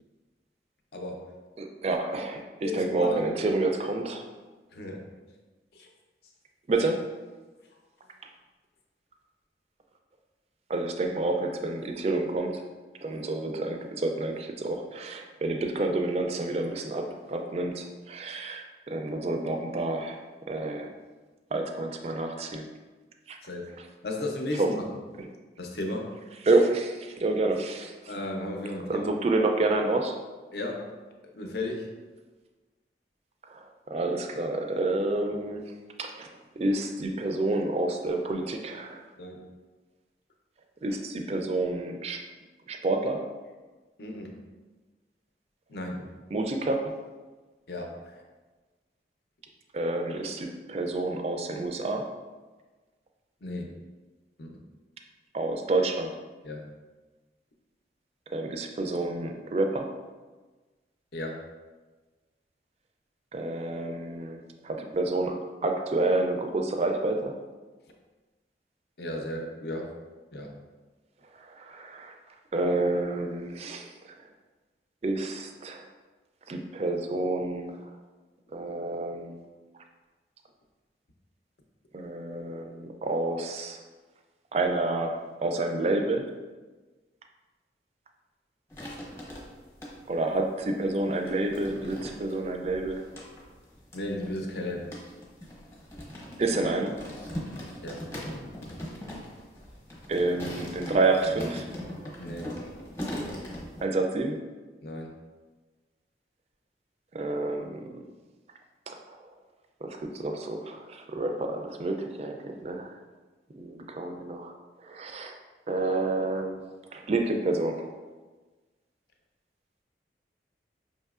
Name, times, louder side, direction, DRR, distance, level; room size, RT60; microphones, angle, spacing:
voice 1, 0.9-1.3 2.6-3.2 4.7-5.1 5.7-5.9 23.4-23.7 24.0-24.8 25.6-26.1 28.1-29.1 30.5-30.9 31.3-31.9 39.2-39.5 44.0-44.4 45.7-46.1 47.7-48.2 53.4-53.7 54.4-54.6 56.4-56.6 61.1-61.4 69.0-69.9 70.3-70.5 93.9-94.9 97.8-98.1 102.2-102.5 104.8-105.1, left 1 dB, 65° left, 2 dB, 0.6 m, -35 dB
voice 2, 1.6-4.2 6.7-7.1 10.7-12.6 13.0-20.9 21.5-22.6 23.3-23.4 23.8-23.9 24.5-24.7 25.2-25.3 26.4-28.1 28.9-30.2 33.5-35.7 36.0-36.3 36.6-39.0 40.8-42.2 42.7-43.2 46.3-47.0 49.7-52.1 55.3-56.2 58.3-59.9 63.3-67.3 71.4-72.2 72.5-74.1 75.0-75.9 76.5-77.9 78.5-79.4 81.9-83.8 84.5-86.3 90.1-93.0 96.4-97.0 100.1-101.7 103.8-104.4 107.1-108.0 108.9-109.0 109.8-113.0 113.5-114.5 114.8-115.4 115.7-116.6 116.9-117.9, right 2 dB, 35° right, 4 dB, 0.3 m, -29 dB
sound 1, 88.7-90.2 90.9-103.9, equal, 15° left, 0.7 m, -40 dB
5.4 x 2.9 x 2.4 m, 1.3 s
head